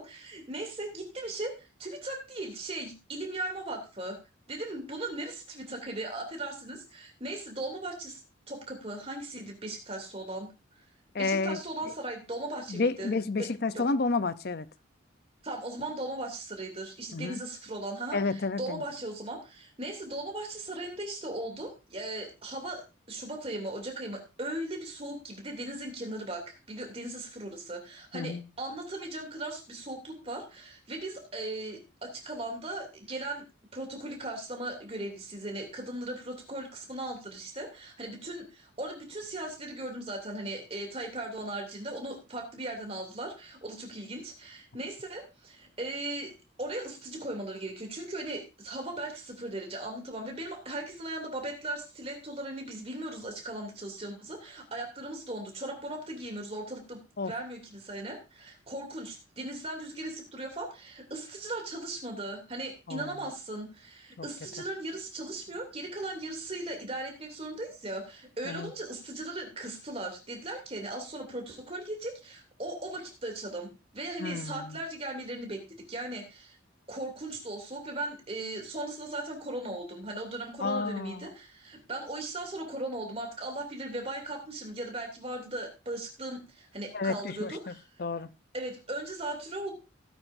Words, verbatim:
Neyse gittim işe. TÜBİTAK değil şey İlim Yayma Vakfı. Dedim bunun neresi TÜBİTAK hani affedersiniz. Neyse Dolmabahçe Topkapı hangisiydi Beşiktaş'ta olan? Ee, Beşiktaş'ta olan saray Dolmabahçe Be- miydi? Be- Be- Beşiktaş'ta olan Dolmabahçe, evet. Tamam o zaman Dolmabahçe Sarayı'dır. İşte Hı hı. denize sıfır olan ha. Evet, evet, evet. Dolmabahçe o zaman. Neyse Dolmabahçe Sarayı'nda işte oldu. Ee, hava Şubat ayı mı Ocak ayı mı öyle bir soğuk ki bir de denizin kenarı bak. Bir denize sıfır orası. Hı hı. Hani anlatamayacağım kadar bir soğukluk var. Ve biz e, açık alanda gelen protokolü karşılama görevlisiyiz. Hani kadınlara protokol kısmını aldılar işte. Hani bütün orada bütün siyasileri gördüm zaten hani e, Tayyip Erdoğan haricinde. Onu farklı bir yerden aldılar. O da çok ilginç. Neyse e, oraya ısıtıcı koymaları gerekiyor. Çünkü hani hava belki sıfır derece anlatamam. Ve benim herkesin ayağında babetler, stilettolar hani biz bilmiyoruz açık alanda çalışacağımızı. Ayaklarımız dondu. Çorap morap da giyemiyoruz. Ortalıkta Of. vermiyor kimse hani. Korkunç. Denizden rüzgar esip duruyor falan. Isıtıcılar çalışmadı. Hani Oo, inanamazsın. çok kötü. Isıtıcıların yarısı çalışmıyor. Geri kalan yarısıyla idare etmek zorundayız ya. Öyle Evet. olunca ısıtıcıları kıstılar. Dediler ki hani az sonra protokol gelecek. O, o vakitte açalım. Ve hani Hmm. saatlerce gelmelerini bekledik. Yani korkunçtu o soğuk ve ben e, sonrasında zaten korona oldum. Hani o dönem korona Aa, dönemiydi. Ben o işten sonra korona oldum. Artık Allah bilir vebaya kapmışım ya da belki vardı da bağışıklığım hani evet, kaldırıyordu. düşmüştür. Doğru. Evet önce zatürre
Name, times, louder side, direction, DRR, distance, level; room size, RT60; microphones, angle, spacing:
voice 1, 0.0-4.2 4.5-8.2 8.5-10.5 11.2-13.1 13.4-13.5 13.7-13.8 15.4-33.5 33.7-46.3 46.6-57.0 57.3-76.6 76.9-87.8 88.5-89.7, right 2 dB, 30° right, 2 dB, 2.9 m, -38 dB
voice 2, 11.1-11.6 11.9-12.0 12.7-14.7 17.1-17.4 18.1-18.8 28.1-28.5 57.2-57.3 62.9-63.2 64.2-64.3 68.4-68.7 74.2-74.8 80.6-81.3 86.9-88.3, left 3 dB, 50° left, 14 dB, 0.6 m, -31 dB
16.5 x 8.9 x 2.7 m, 0.28 s
head